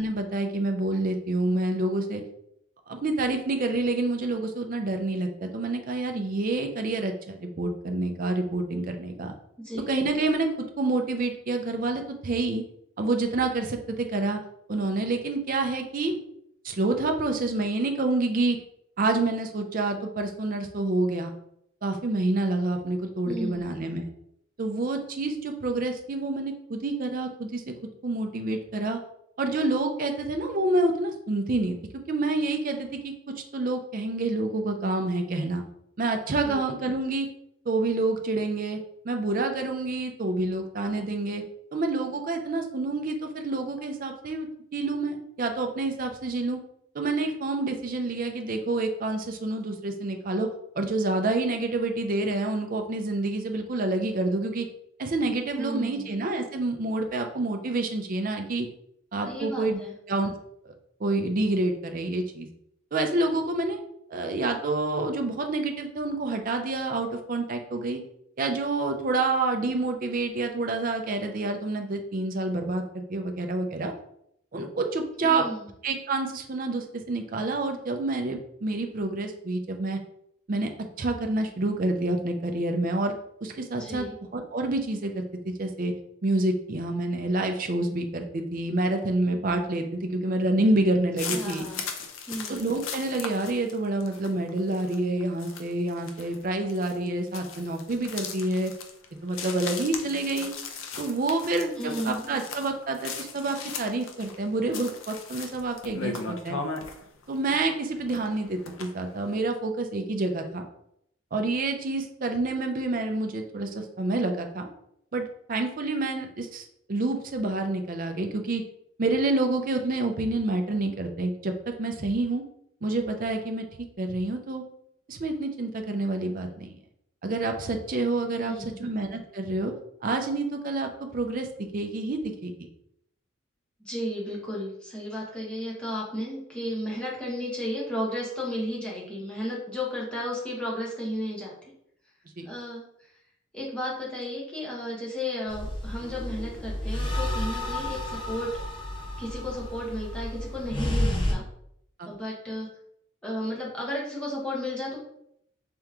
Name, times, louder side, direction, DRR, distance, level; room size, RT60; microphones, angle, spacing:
voice 1, 0.0-2.2 2.9-9.3 9.9-12.6 13.0-14.4 14.7-16.1 16.6-18.6 19.0-21.3 21.8-24.1 24.6-27.6 28.0-29.0 29.4-31.8 32.1-35.6 36.0-37.3 37.7-38.8 39.0-41.4 41.7-46.6 46.9-50.5 50.8-54.7 55.0-58.7 59.1-59.8 60.1-60.3 60.6-60.7 61.0-62.5 62.9-63.8 64.1-68.0 68.4-73.9 74.5-75.4 75.8-80.0 80.5-80.7 81.0-83.1 83.4-84.1 84.3-85.9 86.2-91.7 92.5-98.7 99.2-100.5 101.0-106.6 107.3-110.6 111.3-114.7 115.1-118.6 119.0-121.5 121.8-122.4 122.8-123.6 124.0-124.6 125.1-126.8 127.2-129.7 130.0-131.5 131.7-132.5 142.4-142.5 152.0-152.1, right 2 dB, 45° right, 5 dB, 0.5 m, -28 dB
voice 2, 23.2-23.8 36.4-36.6 55.6-56.1 59.2-59.9 75.2-75.7 83.8-84.1 91.3-91.8 92.3-92.6 101.8-102.3 128.4-128.9 133.8-141.5 142.4-142.8 143.5-148.5 149.2-151.4 152.0-152.7 153.2-155.0, left 1 dB, 5° left, -5 dB, 1.0 m, -33 dB
sound 1, 91.2-107.7 108.1-109.3, left 5 dB, 75° left, 0.6 m, -38 dB
sound 2, 145.5-151.3, left 1 dB, 25° left, 0.5 m, -31 dB
3.4 x 3.0 x 3.5 m, 0.74 s
head